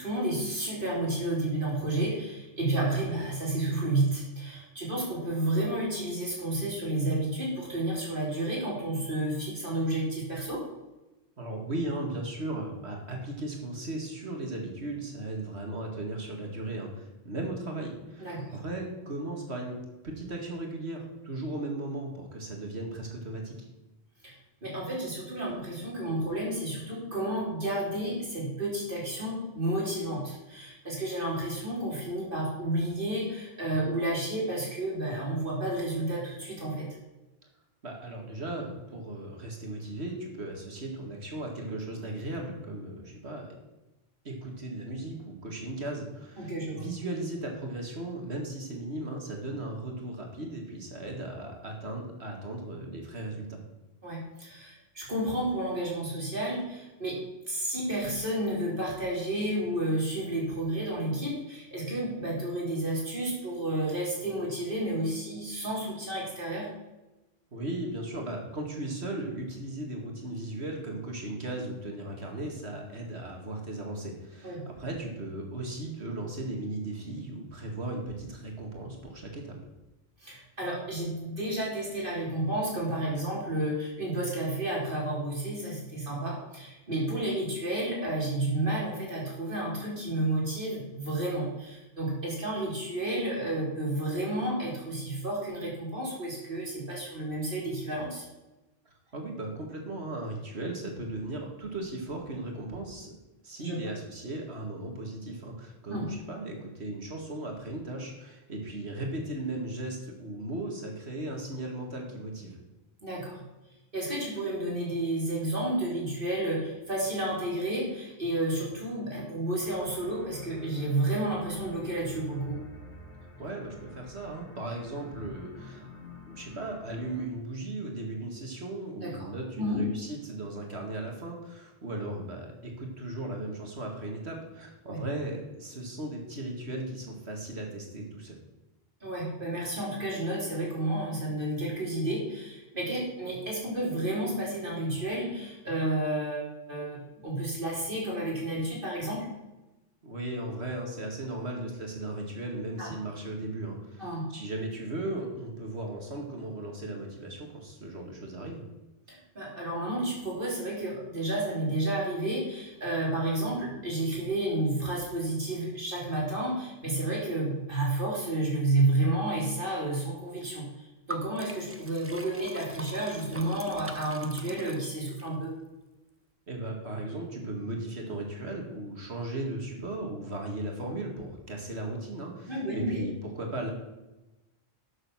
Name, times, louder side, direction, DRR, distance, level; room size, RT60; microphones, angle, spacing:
voice 1, 0.0-10.7 18.2-18.6 24.2-24.3 24.6-36.9 46.4-46.9 54.0-66.7 74.4-74.6 80.2-98.2 103.6-103.8 105.9-106.1 113.0-113.4 113.9-122.6 129.0-129.3 129.6-129.8 134.9-135.0 139.0-149.3 152.8-152.9 154.0-154.3 159.1-175.5 182.5-183.1, right 1 dB, 50° right, -4 dB, 4.1 m, -31 dB
voice 2, 11.4-19.8 20.0-23.7 37.8-43.6 44.2-53.6 67.5-79.6 99.1-103.1 103.4-112.6 123.4-125.9 126.3-138.4 150.0-158.6 176.5-183.7, right 2 dB, 70° right, 2 dB, 2.3 m, -37 dB
sound 1, 119.6-127.2, left 2 dB, 30° left, 3.2 m, -48 dB
Liquid, 171.1-175.3, right 2 dB, 15° right, 0.7 m, -43 dB
11.5 x 6.8 x 6.1 m, 1.0 s
omnidirectional pair, 1.2 m